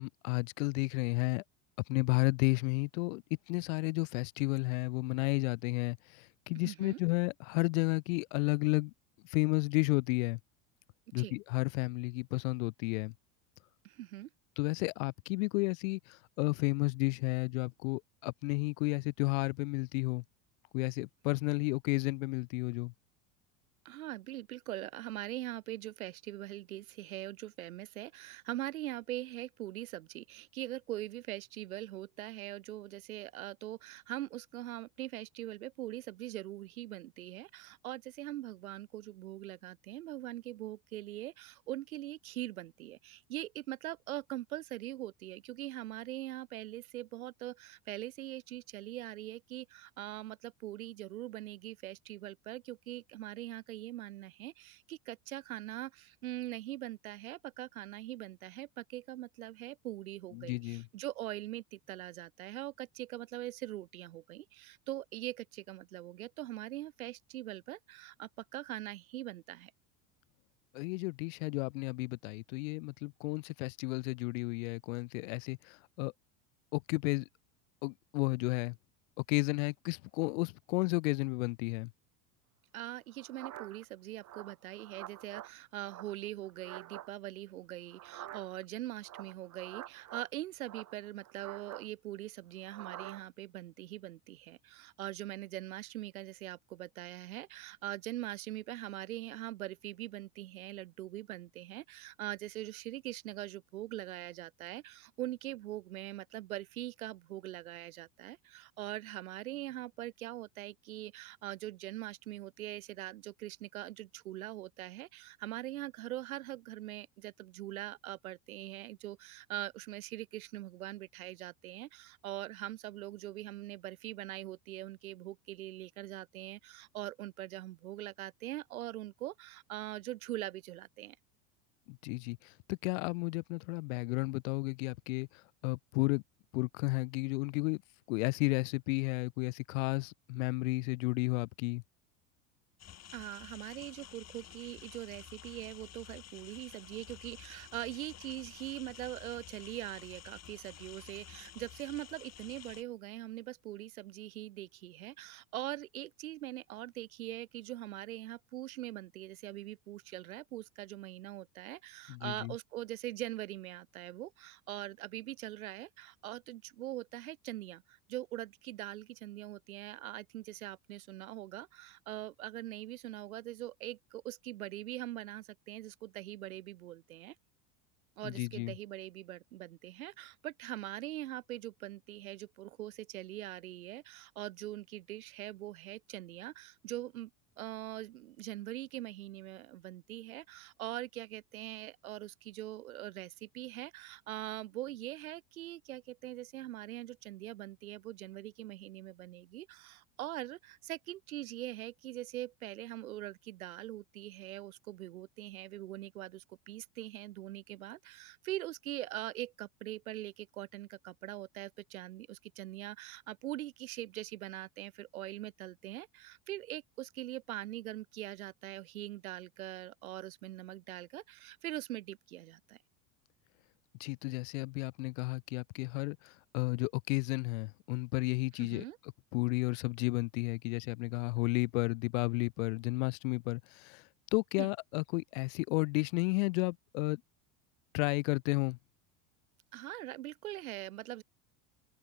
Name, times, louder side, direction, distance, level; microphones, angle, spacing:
voice 1, 0.0-1.4 1.9-8.9 9.2-10.4 11.1-13.1 14.6-20.2 20.7-22.9 60.3-60.9 70.7-76.1 76.7-77.3 77.8-78.8 79.3-81.9 131.9-135.3 135.6-136.2 136.5-137.8 138.1-141.8 162.1-162.5 178.2-178.7 224.0-228.8 229.3-234.0 234.3-237.2 237.9-238.8, left 27 dB, 70° left, 1.5 m, -32 dB
voice 2, 6.6-7.0 11.2-11.3 13.8-14.3 23.8-69.7 82.7-131.2 143.1-177.3 178.2-187.3 187.6-222.8 228.6-229.0 234.6-234.7 239.7-241.2, right 15 dB, 90° right, 6.7 m, -42 dB
sound 1, 83.1-83.9 84.2-85.5 85.8-87.1 87.9-88.7 89.0-90.3 90.6-91.9 92.6-93.2, right 13 dB, 45° right, 3.9 m, -47 dB
sound 2, 142.8-152.8, left 11 dB, 40° left, 4.6 m, -52 dB
supercardioid pair, 115°, 41 cm